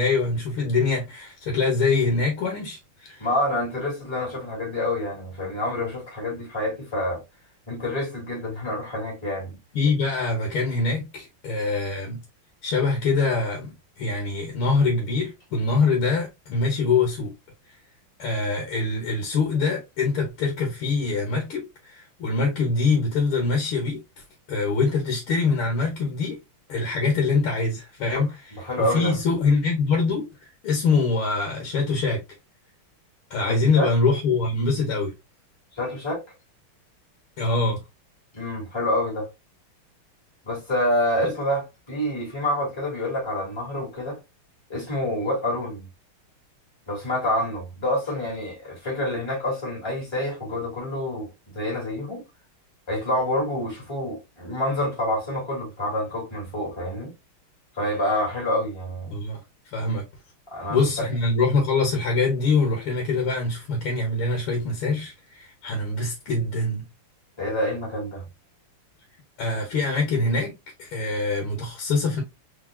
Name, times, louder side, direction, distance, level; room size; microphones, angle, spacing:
voice 1, 0.0-3.3 9.7-12.2 12.6-17.3 18.2-24.0 24.5-26.4 26.7-28.4 28.8-32.2 33.3-35.1 37.4-37.8 41.2-41.3 59.1-60.0 60.7-66.8 69.4-72.2, left 3 dB, 75° left, 2.1 m, -24 dB
voice 2, 3.2-7.2 7.7-9.6 28.1-28.2 28.5-29.2 33.5-33.9 35.7-36.2 38.3-39.3 40.4-44.2 44.7-45.9 46.9-52.2 52.9-57.1 57.7-59.2 60.5-61.1 67.4-68.2, left 1 dB, 10° left, 2.3 m, -27 dB
4.0 x 3.8 x 2.3 m
omnidirectional pair, 2.4 m